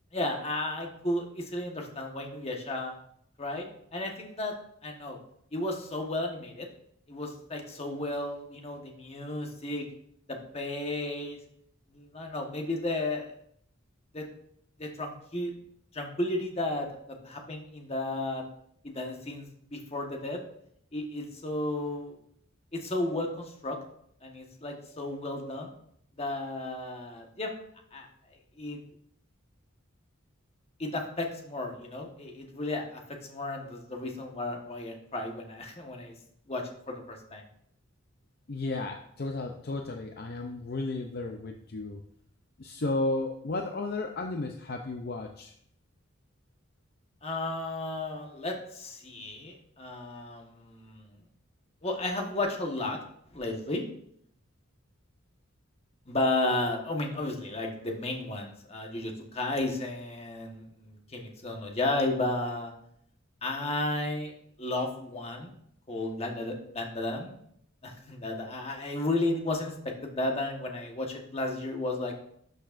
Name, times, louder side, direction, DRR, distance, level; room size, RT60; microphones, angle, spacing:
voice 1, 0.1-2.9 3.4-3.7 3.9-4.5 4.8-5.2 5.5-6.7 7.1-9.8 10.3-11.4 11.9-13.3 14.1-14.3 14.8-15.5 15.9-16.9 17.2-18.4 18.8-20.4 20.9-22.1 22.7-23.8 24.2-25.7 26.2-27.5 27.9-28.1 28.6-28.8 30.8-36.1 36.5-37.4 47.2-51.2 51.8-53.0 53.3-53.8 56.1-62.7 63.4-64.3 64.6-65.5 65.9-67.4 67.8-72.1, left 2 dB, 30° left, 1 dB, 1.3 m, -33 dB
voice 2, 38.5-42.0 42.6-45.5, left 2 dB, 50° left, 3 dB, 0.6 m, -33 dB
12.0 x 6.4 x 2.6 m, 0.69 s
head